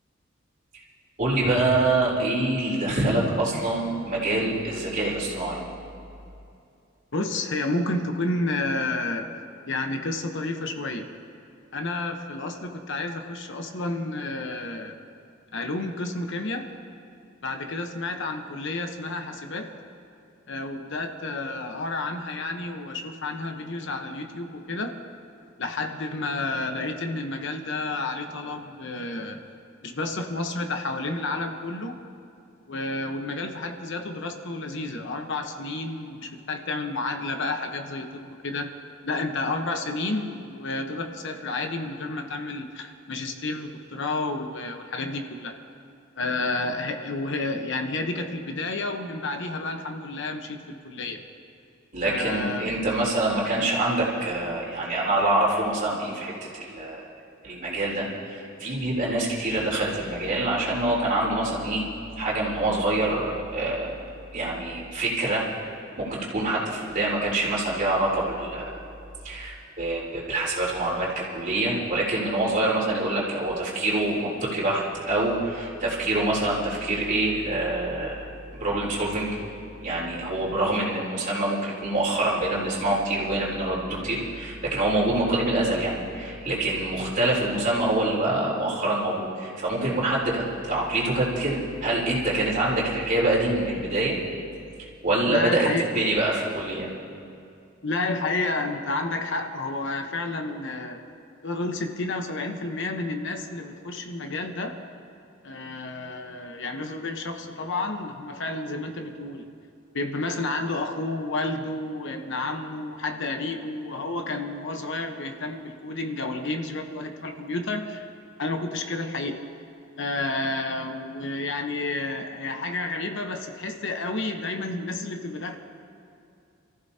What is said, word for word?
قول لي بقى ايه اللي دخلك اصلا مجال الذكاء الاصطناعي؟ بص، هي ممكن تكون آه، يعني قصة طريفة شوية. أنا في الأصل كنت عايز أخش أصلا آه، علوم قسم كيمياء. بعد كده سمعت عن كلية اسمها حاسبات، آه، وبدأت آه، أقرأ عنها يعني وأشوف عنها فيديوز على اليوتيوب وكده، لحد ما لقيت إن المجال ده عليه طلب، آه، مش بس في مصر، ده حوالين العالم كله. و- والمجال في حد ذاته دراسته لذيذة، أربع سنين، مش محتاج تعمل معادلة بقى حاجات زي طب كده. لا، أنت أربع سنين وتقدر تسافر عادي من غير ما تعمل ماجستير ودكتوراه و- والحاجات دي كلها. ف- وهي- يعني هي دي كانت البداية، ومن بعديها بقى الحمد لله مشيت في الكلية. لكن انت مثلا ما كانش عندك آه، يعني انا اللي اعرفه مثلا ايه في حته ال- المجال ده. في بيبقى ناس كتيره دخلت المجال عشان هو كان عنده مثلا ايه حاجه من هو صغير، آه، يعني فكره ممكن تكون حتى في البدايه ما كانش مثلا ليها علاقه بال- ب- بالحاسبات والمعلومات ككليه، ولكن من هو صغير مثلا يقول لك هو تفكيره منطقي بحت، او تفكيره مثلا تفكير ايه بروبلم سولفنج. يعني هو برغم ان المسمى ممكن يكون مؤخرا بقينا بنسمعه كتير وبقينا بنردده كتير، لكن هو موجود من قديم الازل يعني. لكن مختلف المسمى هو اللي بقى مؤخرا موجود. فممكن يكون حد كانت عقليته كانت كده. هل انت كانت عندك الحكايه بقى دي من البدايه، ولا لا بدات الحقيقة تتبني بقى في الكليه؟ لا الحقيقة أنت عندك حق، هو فعلا آه، تقدر تقول ستين أو سبعين في المية من الناس اللي بتخش المجال ده، آه، يعني مثلا بين شخص طبعا هم فعلا زي ما انت بتقول، بيبقى مثلا عنده اخوه، والده، ابن عمه، حد قريبه، وهو كان وهو صغير بيهتم بالكودينج او الجيمز، بياخد وقت يكتب على الكمبيوتر. انا ما كنتش كده الحقيقه. آه ويعني آه، هي حاجه غريبه، بس تحس قوي دايما الناس اللي بتبقى داخله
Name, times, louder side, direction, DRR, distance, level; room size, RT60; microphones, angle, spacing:
voice 1, 1.2-5.6 51.9-57.0 57.4-61.9 62.2-63.9 64.3-65.4 66.0-68.8 69.2-78.2 78.6-79.3 79.8-94.2 94.8-95.7 95.9-96.9, right 2 dB, 45° right, -5 dB, 3.6 m, -25 dB
voice 2, 7.1-9.3 9.7-11.1 11.7-15.0 15.5-16.7 17.4-19.7 20.5-25.0 25.6-29.4 29.8-31.9 32.7-38.7 39.0-45.6 46.2-51.2 52.0-52.8 95.2-95.8 97.8-101.0 101.4-104.8 105.4-109.5 109.9-118.1 118.4-119.4 120.0-125.6, left 2 dB, 65° left, 6 dB, 1.0 m, -30 dB
27.5 x 14.5 x 2.8 m, 2.6 s
head